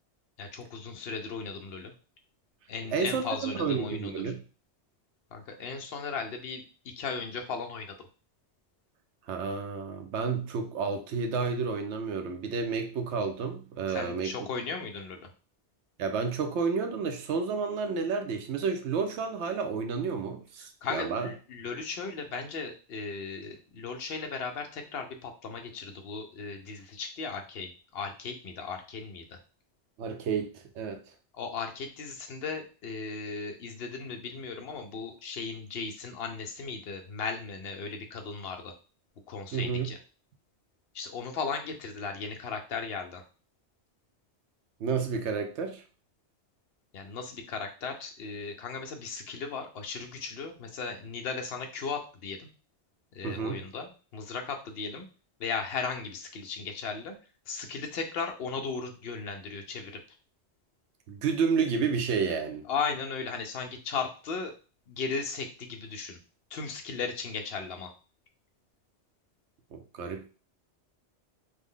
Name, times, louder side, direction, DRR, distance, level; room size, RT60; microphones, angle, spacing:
voice 1, 0.4-1.9 2.7-4.3 5.3-7.9 13.9-15.3 20.8-29.4 31.3-38.7 39.3-40.0 40.9-43.2 46.9-52.5 53.1-55.1 55.4-57.2 57.5-60.0 62.7-64.5 64.9-66.2 66.5-67.9, left 5 dB, 65° left, 4 dB, 0.8 m, -36 dB
voice 2, 2.9-4.4 9.3-14.3 16.0-21.3 30.0-31.0 39.5-39.9 44.8-45.8 53.2-53.6 61.1-62.7 69.7-70.3, right 5 dB, 75° right, 6 dB, 0.9 m, -30 dB
3.3 x 2.1 x 3.6 m, 0.36 s
omnidirectional pair, 1.2 m